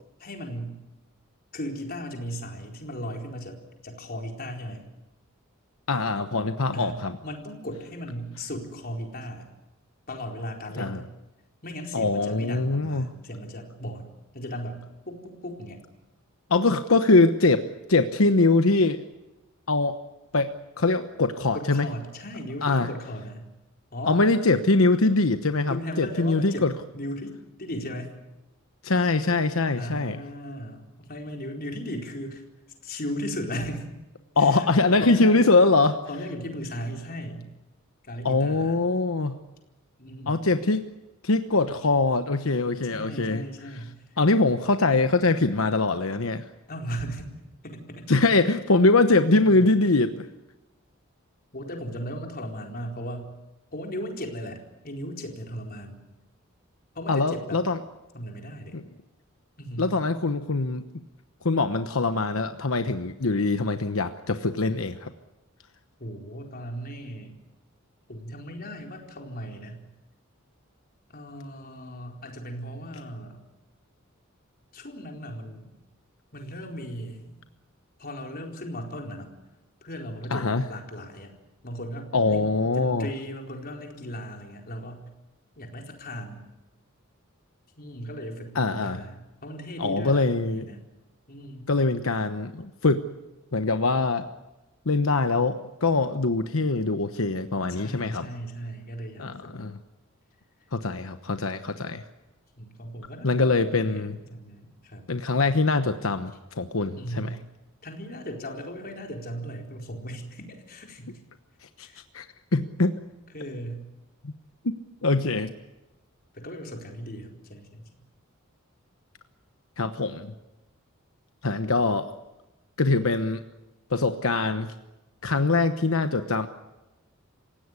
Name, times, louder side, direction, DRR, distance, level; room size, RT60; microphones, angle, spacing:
voice 1, 0.2-0.8 1.5-4.8 6.7-9.5 10.1-11.1 11.6-14.1 14.3-15.8 21.5-23.5 23.9-24.2 25.7-26.7 26.9-28.1 29.8-32.4 32.8-33.9 34.4-34.7 35.0-35.4 36.1-37.5 38.0-38.8 40.0-40.5 42.8-44.0 46.7-47.3 47.6-48.1 49.4-49.7 51.5-53.3 53.7-54.6 54.8-56.0 56.9-57.6 58.1-58.8 59.6-59.9 66.0-67.4 68.1-69.8 71.1-73.4 74.7-75.7 76.3-77.4 78.0-79.3 79.8-81.3 81.6-85.1 85.6-86.5 87.8-90.8 91.3-91.7 97.7-99.5 102.6-104.0 104.3-105.1 107.0-107.4 107.8-111.2 111.8-112.0 113.3-113.8 116.3-117.9, equal, 45° left, 2 dB, 4.3 m, -37 dB
voice 2, 5.9-7.2 10.8-11.0 11.9-13.1 16.5-17.6 17.9-19.0 19.7-19.9 20.3-21.9 22.6-22.9 24.1-26.7 28.8-30.2 34.4-36.0 38.2-39.3 40.3-40.8 41.2-43.4 44.2-46.5 48.1-50.3 57.1-57.8 58.7-58.8 59.8-60.8 61.4-65.1 80.3-80.6 82.1-83.1 88.5-89.0 89.8-90.7 91.7-93.0 93.5-94.2 94.9-98.3 99.2-99.8 100.7-102.0 103.2-104.2 105.1-107.4 111.8-111.9 112.1-112.3 112.5-112.9 114.2-114.3 114.6-114.7 115.0-115.5 119.8-120.3 121.4-122.1 122.8-123.4 123.9-124.7 125.2-126.5, left 3 dB, 85° left, 9 dB, 1.1 m, -23 dB
27.5 x 16.5 x 9.7 m, 1.0 s
head